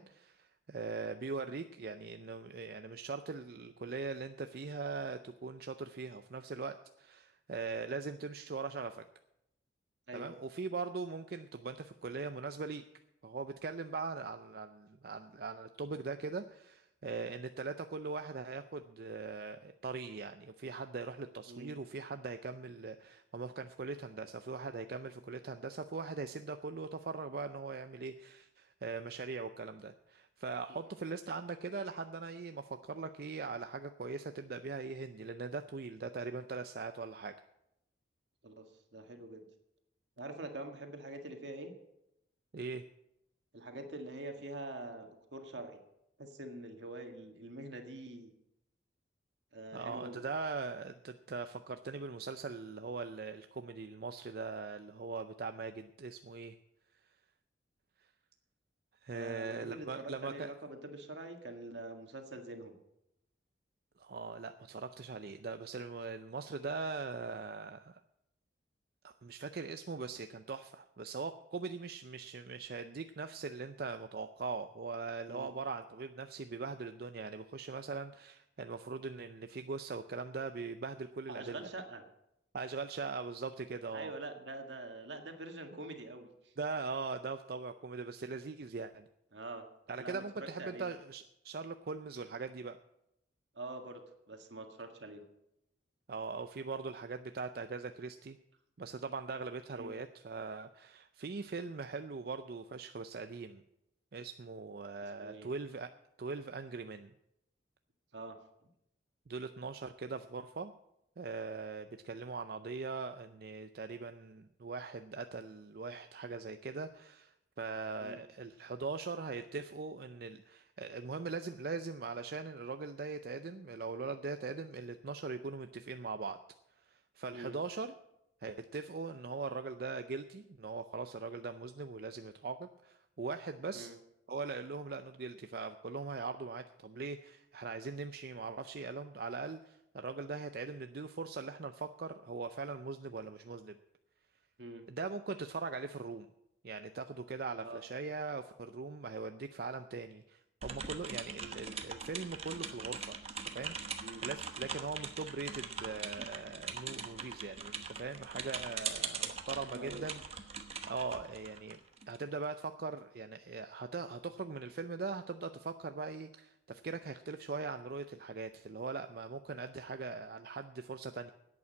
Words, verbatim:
آه، بيوريك يعني انه يعني مش شرط الكلية اللي انت فيها تكون شاطر فيها، وفي نفس الوقت آه، لازم تمشي ورا شغفك. تمام. ايوه. وفي برضه ممكن تبقى انت في الكلية مناسبة ليك، فهو بيتكلم بقى عن عن عن عن, عن التوبيك ده كده. آه، ان التلاتة كل واحد هياخد آه، طريق يعني، وفي حد هيروح للتصوير، امم. وفي حد هيكمل. هما كان في كلية هندسة، في واحد هيكمل في كلية هندسة، في واحد هيسيب ده كله ويتفرغ بقى ان هو يعمل ايه، آه، مشاريع والكلام ده. فحط في الليست عندك كده لحد انا ايه ما افكر لك ايه على حاجة كويسة تبدأ بيها ايه هندي، لان ده طويل، ده تقريبا ثلاث ساعات ولا حاجة. خلاص ده حلو جدا. عارف انا كمان بحب الحاجات اللي فيها ايه؟ ايه. الحاجات اللي هي فيها دكتور شرعي. بحس ان الهواية المهنة دي آه، اه انت ده، حلوة. انت أنت فكرتني بالمسلسل اللي هو ال- الكوميدي المصري ده اللي هو بتاع ماجد، اسمه ايه؟ آه، آه الوحيد اللي لما اتفرجت لما عليه كان. لقب الطب الشرعي كان آه، مسلسل زينهم. اه لا ما اتفرجتش عليه ده، بس الم- المصري ده آه، مش فاكر اسمه، بس كان تحفة. بس هو كوميدي، مش مش مش هيديك نفس اللي انت متوقعه. هو اللي هو عبارة عن طبيب نفسي بيبهدل الدنيا يعني، بيخش مثلا المفروض ان ان في جثة والكلام ده، بيبهدل كل اشغال الأدلة. شقة. اشغال شقة بالظبط كده ايوه. اه. لا ده ده لا ده فيرجن كوميدي قوي. ده اه ده بطبع كوميدي بس لذيذ يعني. اه على انا كده ما ممكن اتفرجتش تحب انت عليه. ش- شارلوك هولمز والحاجات دي بقى. اه برضه بس ما اتفرجتش عليه. او او في برضه الحاجات بتاعت اجازا كريستي، بس طبعا ده اغلبيتها روايات. امم. ففي فيلم حلو برضه فشخ بس قديم، اسمه اسمه آه، ايه؟ اتناشر اتناشر انجري مان. اه. دول اتناشر كده في غرفة، آه، بيتكلموا عن قضية ان تقريبا واحد قتل واحد حاجة زي كده. امم. فال حداشر هيتفقوا ان ال- المهم لازم لازم علشان الراجل ده يتعدم، لو الولد ده يتعدم ال اتناشر يكونوا متفقين مع بعض. فال امم. حداشر هيتفقوا ان هو الراجل ده جيلتي، ان هو خلاص الراجل ده مذنب ولازم يتعاقب. وواحد بس امم. هو اللي قال لهم لا نوت جيلتي، فكلهم هيعارضوا معاك. طب ليه؟ احنا عايزين نمشي، ما اعرفش ايه. قال لهم على الاقل الراجل ده هيتعدم، نديله فرصة اللي احنا نفكر هو فعلا مذنب ولا مش مذنب. امم. ده ممكن تتفرج عليه في الروم يعني، تاخده كده على اه. فلاشاية في الروم، هيوديك في عالم تاني. هما كله يعني ال- ال- الفيلم كله في الغرفة، انت فاهم. امم. لس- لكن هو من توب ريتد موفيز يعني، انت فاهم، حاجة محترمة ايوه. جدا. اه يعني هتبدأ بقى تفكر يعني، هت- هتخرج من الفيلم ده هتبدأ تفكر بقى ايه. تفكيرك هيختلف شوية عن رؤية الحاجات اللي هو لا، ما ممكن ادي حاجة عن حد فرصة تانية.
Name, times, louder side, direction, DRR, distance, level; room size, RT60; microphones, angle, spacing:
voice 1, 0.0-9.0 10.1-12.8 13.2-37.3 42.5-42.8 49.7-56.6 59.0-60.5 64.0-68.0 69.0-81.7 82.5-84.1 86.6-89.1 89.9-92.8 96.1-98.4 98.8-103.6 104.1-105.9 106.2-107.1 109.3-110.7 111.2-126.4 126.9-127.9 128.4-133.9 134.3-143.8 144.9-146.3 146.6-153.1 153.5-153.8 154.2-160.6 160.9-161.8 162.1-171.3, right 4 dB, 55° right, 9 dB, 0.5 m, -41 dB
voice 2, 38.9-39.4 40.2-41.7 43.5-45.8 46.2-48.3 49.5-50.3 59.1-62.7 75.3-75.5 81.3-82.0 83.9-86.5 89.3-89.6 90.0-90.2 90.6-90.9 93.6-94.0 94.3-95.2 99.7-99.9 105.2-105.5 108.1-108.4 118.0-118.2 127.3-127.6 133.7-134.0 144.6-144.9 147.6-147.8 154.0-154.2 158.7-159.2 159.6-160.0, right 2 dB, 80° right, 5 dB, 1.8 m, -45 dB
sound 1, 150.6-162.2, right 6 dB, 35° right, 1.0 m, -41 dB
11.0 x 8.6 x 8.5 m, 0.82 s
head